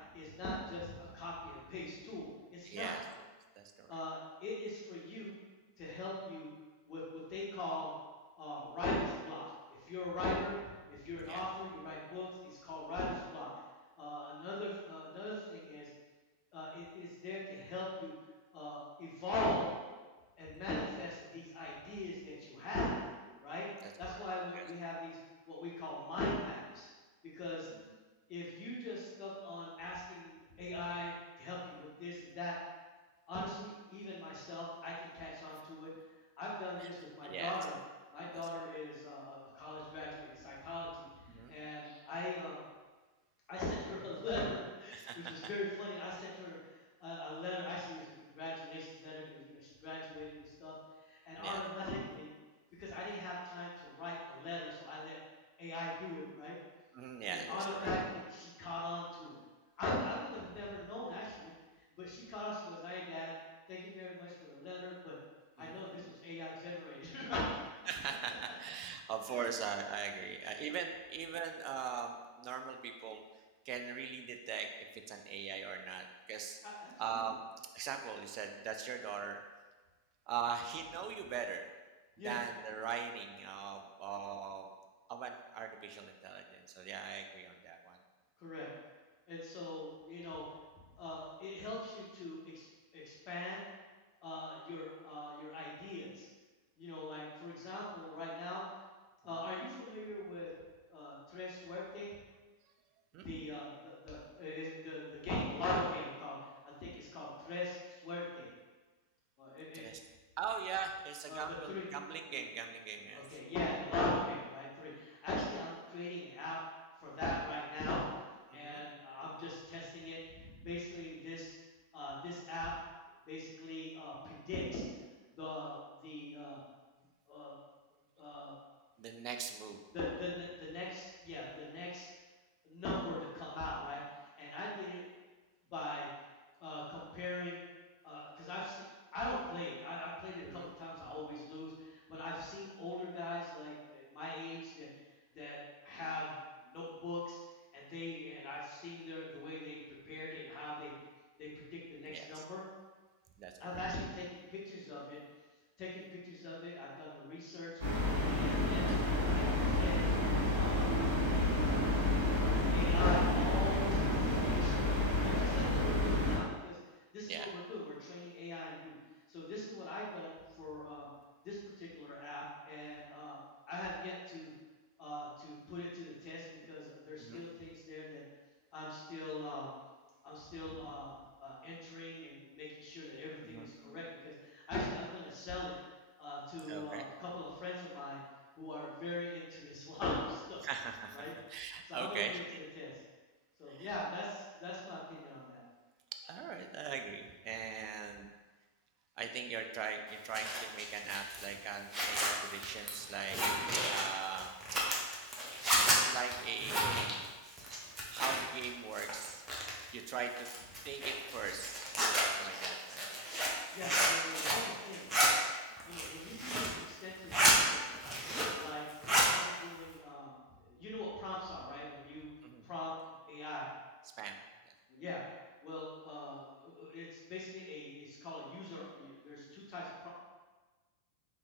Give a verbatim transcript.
is not just a copy and paste tool. It's not. Yeah, that's correct. Uh, it is for you to help you with what they call uh, writer's block. If you're a writer, if you're an Yeah. author, you write books, it's called writer's block. Uh, another uh, another thing is uh, it is there to help you uh, evolve and manifest these ideas that you have, right? That's That's correct. why we, we have these what we call mind maps. Because hmm if you just stuck on asking A I to help you with this and that, honestly, even myself, I can catch on to it. I've done this with my Yeah, that's daughter. My that's daughter correct. is uh, a college graduate in psychology, hmm and I um, I sent her a letter, which is very funny. I sent her a, a letter, actually, it was a congratulations letter because you know, she graduated and stuff. And Yeah. automatically, because I didn't have time to write a letter, so I let A I do it, right? Mhm, And yeah, that's correct. automatically she caught on to it. I, I would have never known actually, but she caught on to it. Hey, Dad, thank you very much for the letter, but I know this was A I generated. Of course, I, I agree. Uh, even even um, normal people can really detect if it's an A I or not. Because, Absolutely. um, example, you said that's your daughter. Uh, he know you better Yes. than the writing of, of, of an artificial intelligence. So yeah, I agree on that one. Correct. And so, you know, uh, it helps you to ex- expand uh, your uh, your ideas. You know, like for example, right now, uh, Mhm. are you familiar with uh, Tres Suerte? Hmm? The, uh, the the is the the game, lotto game called. I think it's called Tres Suerte. Uh, it, it, Yes. Oh yeah, it's a uh, the gamble, three. gambling game, gambling game. Yes. Okay, yeah, the lotto game, right? Three. Actually, I'm creating an app for that right now, Mm-hmm. and I'm just testing it. Basically, this uh, this app basically uh, predicts the the uh, uh, uh, The next move. the, the the the next yeah the next number to come out, right? And I did it by uh, comparing because I've seen, I don't play it. I, I played it a couple Mm-hmm. times. I always lose, but I've seen older guys like at my age that that have notebooks and they and I've seen their the way they prepared it and how they they predict the next Yes, number. that's I've correct. actually taken pictures of it, taken pictures of it. I've done the research, and yes, I can get uh, A I all this information. And just like what we're doing now, because this is Yeah. what we're doing. We're training A I to do. So this is what I've done for uh, this particular app, and uh, I have yet to uh, to put it to the test because there's still Mm-hmm. things there that I'm still um, I'm still uh, uh, entering and making sure that everything is Mm-hmm. correct. Because actually, I'm going to sell it uh, to uh, a Okay. couple of friends of mine who are very into this lotto stuff, right? So I'm gonna Okay. put it to the test. So yeah, that's that's my opinion on that. All right, I agree. And I think you're trying you're trying to make an app like an A I predictions, like uh, like a how the game works. You try to think it first, something like that, right? Yeah. So here's the thing. You know, when you do extensive research, like when I'm doing, um, you know what prompts are, right? When you Mm-hmm. prompt A I, Spam. Yeah. yeah. Well, uh, it's basically a it's called a user. There's two types of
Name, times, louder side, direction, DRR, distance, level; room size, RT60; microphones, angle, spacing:
voice 1, 0.1-3.0 3.9-5.3 5.8-6.5 6.8-7.9 8.4-13.5 14.0-15.9 16.5-18.1 18.5-19.7 20.4-23.0 23.4-23.7 24.0-25.2 25.5-26.9 27.2-27.7 28.3-32.5 33.3-35.9 36.4-37.7 38.1-42.6 43.5-50.7 51.0-52.3 52.8-55.2 55.6-56.6 57.2-59.4 59.8-61.5 61.9-63.3 63.7-65.1 65.6-67.5 69.3-69.5 70.4-70.6 76.6-77.3 82.2-82.4 88.4-88.7 89.3-90.4 91.0-92.7 92.9-93.6 94.2-96.3 96.8-98.6 99.2-100.5 100.9-102.1 103.2-106.4 106.6-108.5 109.4-109.9 111.3-111.9 113.1-116.6 117.0-118.0 118.5-121.5 121.9-122.7 123.3-124.9 125.4-126.6 127.3-127.6 128.2-128.5 129.9-132.1 132.6-135.0 135.7-136.1 136.6-137.6 138.0-138.9 139.1-144.9 145.3-145.6 145.8-147.4 147.7-149.8 150.0-150.9 151.4-152.6 153.6-155.2 155.8-157.7 158.1-160.1 160.5-161.9 162.6-164.9 165.2-166.8 167.1-168.9 169.3-171.1 171.4-173.4 173.7-174.5 175.0-178.2 178.7-179.7 180.2-181.1 181.4-185.7 186.2-188.2 188.6-190.6 191.1-191.3 191.9-192.9 193.6-195.6 212.2-212.3 213.7-215.1 215.8-218.1 218.6-222.3 222.6-222.9 223.3-223.7 224.9-225.2 225.6-230.1, left 2 dB, 35° left, -6 dB, 1.3 m, -42 dB
voice 2, 2.6-3.0 3.6-3.9 11.2-11.4 23.8-24.2 24.5-24.7 36.8-36.9 37.2-37.6 38.3-38.4 41.3-41.5 44.9-45.5 51.4-51.6 56.9-57.9 65.6-65.9 67.9-73.2 73.7-74.7 74.9-76.6 77.0-77.4 77.7-79.4 80.3-81.7 82.2-84.7 85.1-88.0 103.1-103.3 109.7-110.0 110.4-113.2 118.5-118.8 129.0-129.8 140.4-140.7 152.0-152.4 153.4-153.7 165.4-165.7 167.2-167.5 177.2-177.4 183.4-183.7 186.7-187.0 190.6-192.4 193.7-193.9 196.2-198.3 199.2-204.5 205.9-207.3 207.7-209.4 209.9-210.5 210.8-211.9 212.2-213.0 215.8-215.9 222.4-222.6 224.2-224.4, right 7 dB, 40° right, 5 dB, 0.4 m, -41 dB
sound 1, 157.8-166.4, left 2 dB, 60° right, 1.3 m, -30 dB
Zipper (clothing), 200.1-208.7 208.9-209.9 210.4-214.7 214.9-215.3 215.8-216.8 217.1-217.6 217.9-218.6 218.9-219.3, right 1 dB, 15° right, 0.8 m, -32 dB
5.1 x 3.0 x 2.3 m, 1.3 s
figure-of-eight pair, 90°, 0 cm